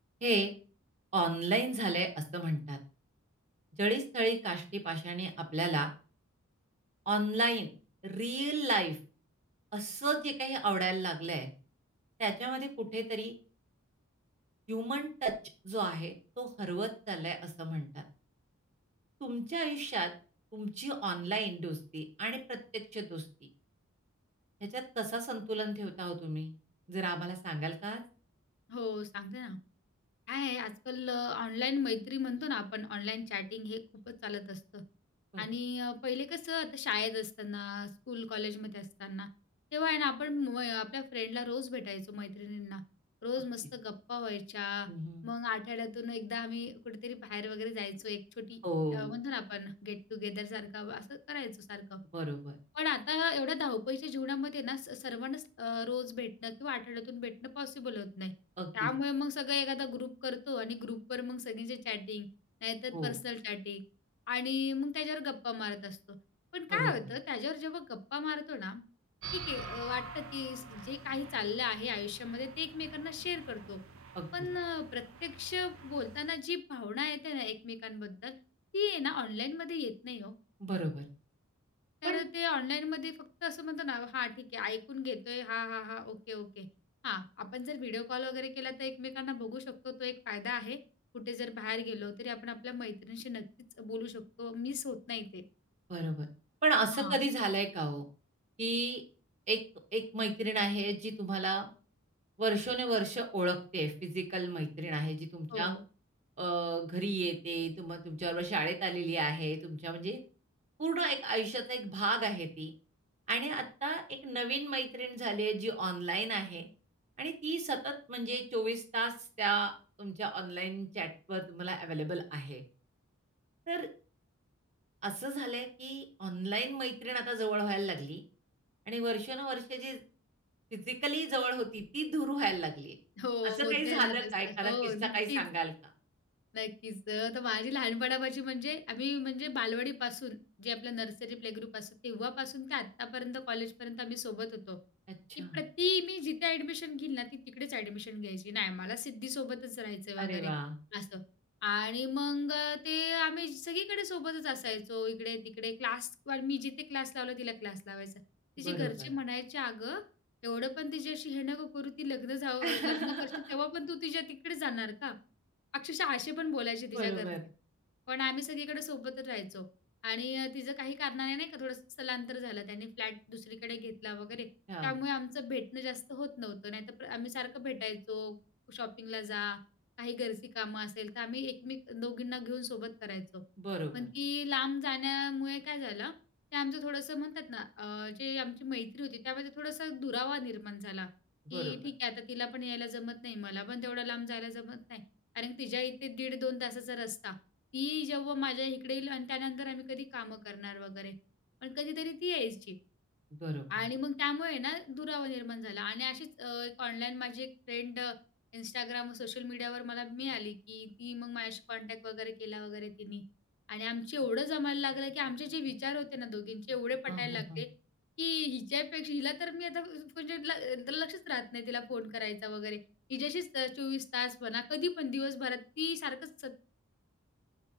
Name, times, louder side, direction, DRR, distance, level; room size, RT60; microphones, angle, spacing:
voice 1, 0.2-0.5 1.1-2.8 3.8-5.9 7.1-7.7 8.0-9.0 9.7-11.5 12.2-13.3 14.7-15.3 15.6-18.0 19.2-20.1 20.5-23.3 24.6-26.5 26.9-28.0 35.3-35.4 44.9-45.2 48.6-49.1 52.1-52.6 58.6-58.9 62.9-63.1 66.7-66.9 74.1-74.3 80.6-81.0 82.0-82.2 95.9-96.3 96.6-98.1 98.6-99.0 99.5-99.6 99.9-101.7 102.4-105.7 106.4-110.2 110.8-112.7 113.3-116.7 117.2-119.7 120.0-122.6 123.7-123.9 125.0-128.2 128.9-130.0 130.7-133.0 133.4-135.7 145.4-145.6 150.2-150.7 158.6-159.1 162.6-163.5 166.9-167.4 174.7-174.9 183.6-183.9 191.5-191.7 203.4-203.8 217.1-217.6, right 2 dB, 35° right, 5 dB, 1.1 m, -34 dB
voice 2, 28.7-29.6 30.3-33.8 34.1-34.8 35.4-39.3 39.7-42.8 43.2-44.9 45.2-48.6 48.9-52.0 52.7-58.3 58.7-62.3 62.6-63.8 64.3-66.2 66.5-68.8 69.3-73.8 74.3-78.3 78.7-80.4 82.0-86.7 87.0-90.8 91.1-93.4 93.8-95.4 96.9-97.2 105.5-105.8 133.2-135.4 136.5-144.8 145.4-150.5 150.9-151.2 151.6-158.1 158.6-160.0 160.4-165.2 165.8-167.3 168.1-169.7 170.0-174.5 174.8-178.4 178.7-179.6 180.0-183.4 183.9-186.1 186.5-191.1 191.5-195.0 195.3-197.3 197.7-201.1 201.6-202.8 203.7-208.2 208.5-213.2 213.7-217.7 218.2-222.8 223.1-226.5, left 6 dB, 55° left, 12 dB, 0.6 m, -36 dB
sound 1, 69.2-76.3, right 5 dB, 80° right, 0.7 m, -47 dB
5.8 x 4.4 x 5.2 m, 0.36 s
head